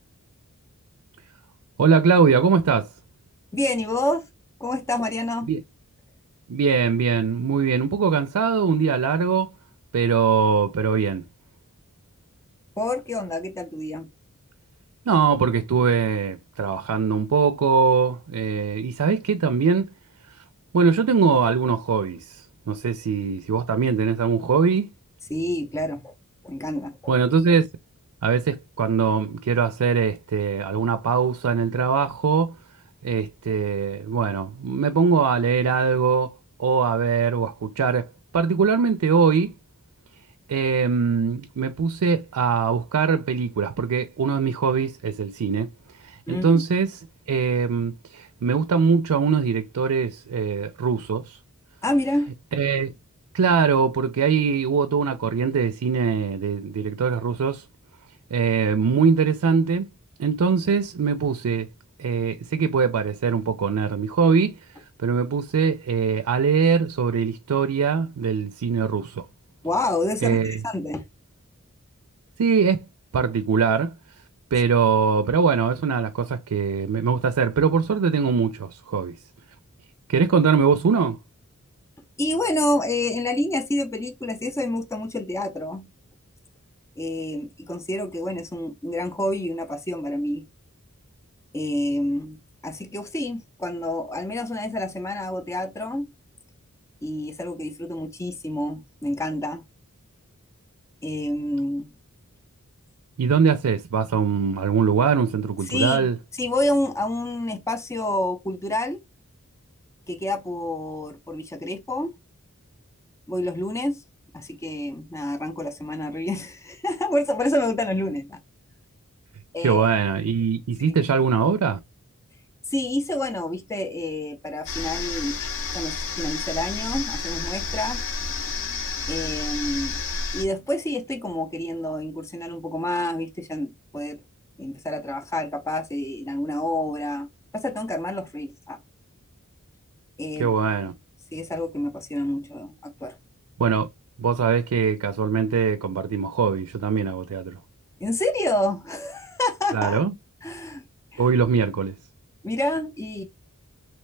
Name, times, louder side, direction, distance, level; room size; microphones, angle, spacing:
voice 1, 1.8-2.9 5.5-5.6 6.5-9.5 9.9-11.2 15.1-19.9 20.7-24.9 27.1-27.7 28.2-32.5 33.0-36.3 36.6-39.5 40.5-45.7 45.9-51.4 52.5-52.9 53.3-57.6 58.3-59.9 60.2-61.7 62.0-64.6 65.0-69.2 70.2-70.6 72.4-72.9 73.1-73.9 74.5-79.2 80.1-81.2 103.2-106.2 119.6-121.8 140.4-140.9 143.6-143.9 144.2-147.6 149.7-150.1 151.2-152.0, right 6 dB, 85° right, 0.4 m, -22 dB
voice 2, 3.5-4.3 4.6-5.5 12.8-14.1 25.3-26.1 26.4-27.0 46.3-46.6 51.8-52.3 69.6-71.0 82.2-85.9 87.0-90.4 91.5-92.4 92.6-96.1 97.0-99.6 101.0-101.9 105.7-106.1 106.4-109.0 110.1-112.1 113.3-114.0 114.3-118.4 119.5-119.9 120.8-120.9 122.7-125.4 125.7-128.0 129.1-130.0 130.3-134.2 134.6-137.3 137.5-138.8 140.2-140.5 140.8-140.9 141.3-143.2 148.0-150.0 150.4-150.8 151.1-151.2 152.4-153.2, left 1 dB, 15° left, 0.5 m, -28 dB
sound 1, 124.7-130.5, left 4 dB, 65° left, 0.6 m, -30 dB
3.2 x 3.0 x 3.1 m
head